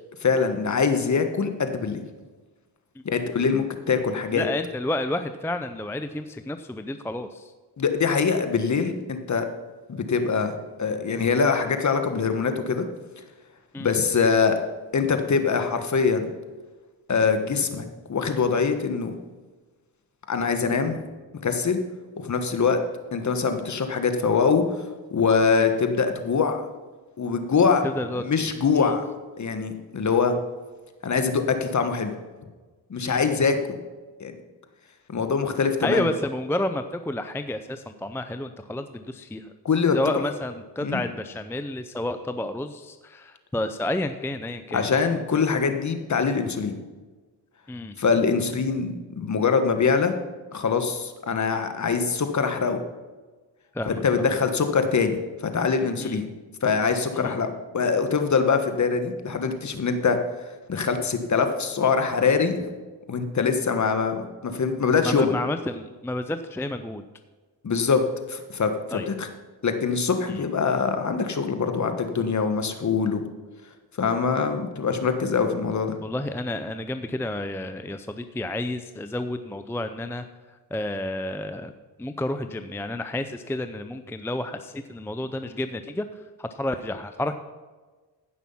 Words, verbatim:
فعلا عايز ياكل قد بالليل. يعني انت بالليل ممكن تاكل لا حاجات. انت الوا... الواحد فعلا لو عرف يمسك نفسه بالليل خلاص. د- دي حقيقة، بالليل انت بتبقى آه، يعني هي لها حاجات لها علاقة بالهرمونات وكده. امم. بس آه، انت بتبقى حرفيا آه، جسمك واخد وضعية انه انا عايز انام مكسل، وفي نفس الوقت انت مثلا بتشرب حاجات فواو وتبدأ تجوع. وبالجوع تبدا تقول. مش امم. جوع يعني اللي هو انا عايز ادوق اكل طعمه حلو، مش عايز اكل يعني. الموضوع مختلف ايوه تماما. بس بمجرد ما بتاكل حاجه اساسا طعمها حلو انت خلاص بتدوس فيها. كل ما سواء بتاكل. مثلا قطعه مم. بشاميل، سواء طبق رز، ط- ايا كان ايا كان. عشان كل الحاجات دي بتعلي الانسولين. امم. فالانسولين مجرد ما بيعلى خلاص انا عايز سكر احرقه. فانت فاهمك اه. بتدخل سكر تاني فتعلي امم. الانسولين، فعايز سكر امم. احرقه، و- وتفضل بقى في الدايره دي لحد ما تكتشف ان انت دخلت ستة آلاف سعر حراري وانت لسه ما ما فهمت، ما بداتش ما ب... ما يومك. عملت ما بذلتش اي مجهود. بالظبط. ف- ايوه. فبتدخل. لكن الصبح امم. بيبقى عندك شغل برضو وعندك دنيا ومسحول و... فما بتبقاش مركز قوي في الموضوع ده. والله انا انا جنب كده يا يا صديقي عايز ازود موضوع ان انا آه، ممكن اروح الجيم. يعني انا حاسس كده ان ممكن لو حسيت ان الموضوع ده مش جايب نتيجه هتحرك هتحرك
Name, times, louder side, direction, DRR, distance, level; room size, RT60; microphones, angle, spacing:
voice 1, 0.2-2.0 3.0-4.5 7.8-9.5 9.9-12.9 13.8-14.6 14.9-16.3 17.1-19.1 20.3-21.0 21.4-21.8 22.2-22.8 23.1-24.6 25.1-26.6 27.2-27.8 28.2-29.0 29.4-30.4 31.0-32.1 32.9-33.8 34.2-34.3 35.1-36.1 39.6-40.2 40.8-41.0 44.7-46.8 48.0-50.1 50.5-52.8 53.9-56.3 56.6-60.2 60.7-62.6 63.1-65.3 67.6-68.0 68.3-69.3 69.6-73.2 74.0-76.0, left 5 dB, 40° left, 7 dB, 1.4 m, -23 dB
voice 2, 4.3-7.5 13.7-13.9 27.8-28.3 28.7-28.9 33.0-33.4 35.8-39.5 39.9-44.9 47.7-48.0 53.7-54.3 56.0-56.2 57.1-57.4 65.0-67.0 68.9-69.1 70.3-70.4 76.0-80.2 80.7-81.7 82.0-86.1 86.4-87.3, left 1 dB, 5° left, 9 dB, 0.5 m, -30 dB
15.5 x 6.0 x 5.6 m, 1.3 s
cardioid pair, 80°, 45 cm